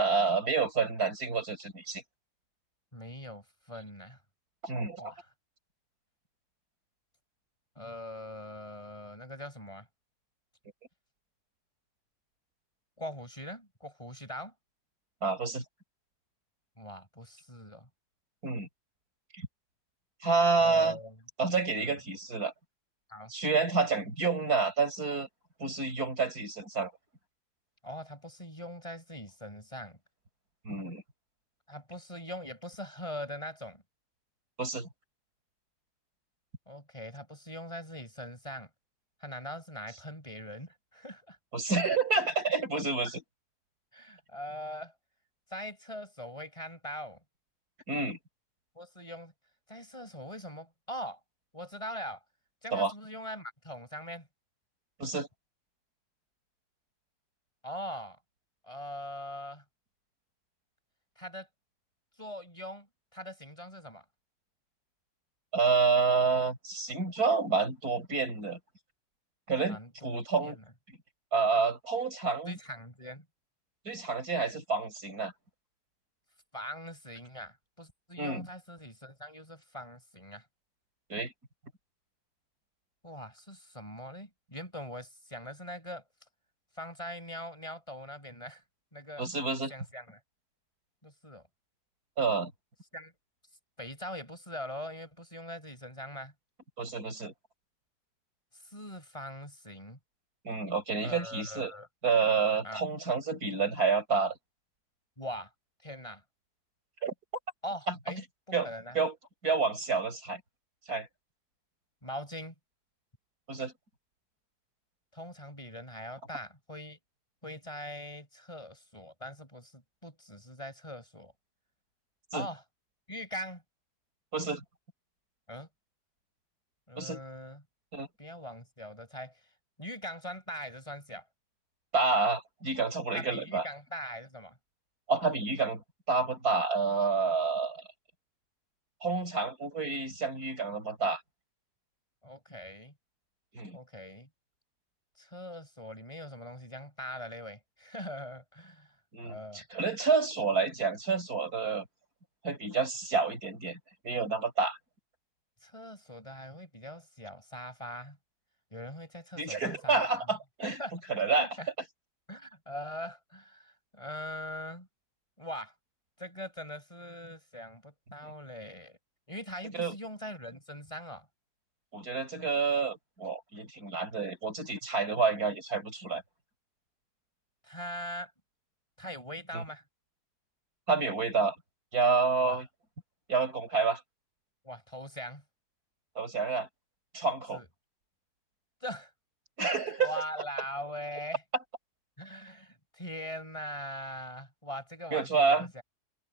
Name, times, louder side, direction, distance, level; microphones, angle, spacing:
voice 1, 0.0-2.0 4.6-5.1 15.2-15.6 18.4-18.7 19.3-19.5 20.2-21.0 21.4-22.5 23.3-25.3 25.6-26.9 30.7-31.0 34.6-34.9 41.5-43.2 47.9-48.2 52.7-52.9 55.0-55.3 65.5-68.6 69.5-70.6 71.3-72.5 73.9-75.3 78.2-78.5 81.1-81.3 89.2-89.7 92.2-92.5 96.8-97.3 100.4-101.7 102.0-104.4 107.0-107.1 107.9-108.0 108.5-108.7 109.0-109.2 109.4-110.4 110.9-111.1 113.5-113.7 122.3-122.5 124.3-124.6 127.0-127.2 127.9-128.1 131.9-133.7 135.1-135.8 136.1-137.8 139.0-141.2 143.5-143.8 149.1-151.8 152.4-153.8 154.0-154.8 159.4-160.8 161.1-161.5 168.2-168.3 169.7-170.0 171.9-176.2 179.5-179.6 180.9-181.6 181.9-182.7 183.3-184.0 186.2-186.7 187.1-187.6 189.6-190.1 195.1-195.7, right 4 dB, 65° right, 5.4 m, -29 dB
voice 2, 2.9-4.2 5.0-5.3 7.7-9.9 13.0-14.5 16.8-17.9 20.6-21.2 21.7-21.9 23.1-23.3 27.8-30.0 31.7-33.8 36.7-38.7 39.2-41.4 43.0-43.1 43.9-44.9 45.5-47.2 48.7-49.3 49.7-51.2 51.5-52.2 52.6-54.3 57.6-58.2 58.6-59.6 61.2-61.5 62.2-64.0 69.7-70.6 72.4-73.2 76.5-80.4 83.0-86.0 86.7-88.6 88.9-89.2 89.7-90.2 91.0-91.4 92.9-93.1 93.8-96.3 98.5-100.0 101.0-101.9 102.6-102.8 105.2-105.5 105.8-106.2 107.6-108.2 108.6-109.0 112.0-112.5 115.1-117.0 117.4-121.3 122.3-122.6 123.1-123.6 125.5-125.7 126.9-127.6 128.2-129.4 129.8-131.2 133.1-134.6 142.2-142.9 143.7-144.3 145.2-148.9 149.2-149.6 155.6-158.2 158.7-160.2 160.6-161.0 161.4-161.7 162.3-164.9 165.4-165.7 166.2-169.0 169.3-171.3 177.6-178.3 179.0-179.8 182.4-182.6 184.6-185.4 187.5-187.7 188.8-189.1 190.0-191.4 192.2-195.8, equal, 20° left, 6.7 m, -42 dB
omnidirectional pair, 1.7 m